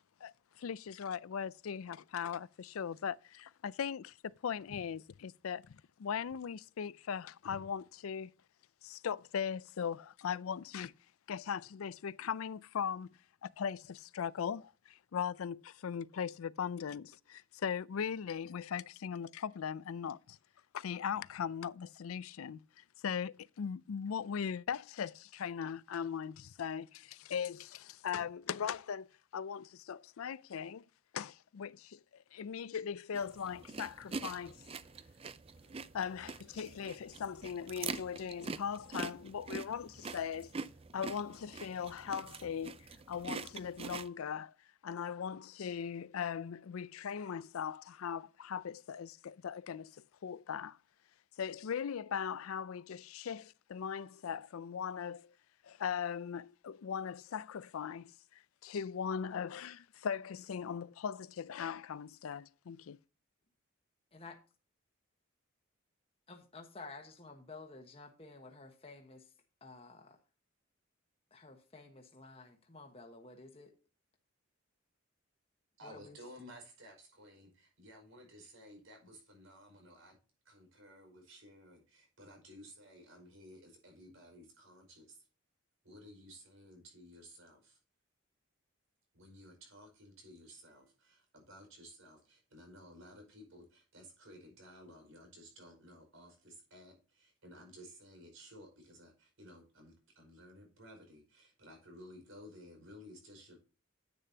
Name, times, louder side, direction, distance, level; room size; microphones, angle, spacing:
voice 1, 0.2-8.3 8.8-10.9 11.3-13.1 13.4-20.4 20.7-30.8 31.1-34.6 35.9-40.5 40.9-44.5 44.8-50.8 51.4-55.3 55.6-63.0, left 7 dB, 85° left, 0.4 m, -39 dB
Eating Chips, 33.1-44.1, right 4 dB, 25° right, 0.4 m, -45 dB
voice 2, 66.3-69.3 69.6-70.2 71.3-73.7 75.8-76.2, left 3 dB, 30° left, 1.2 m, -52 dB
voice 3, 75.8-80.2 80.5-85.3 85.8-87.8 89.1-103.6, equal, 75° right, 5.2 m, -55 dB
10.0 x 8.6 x 2.8 m
head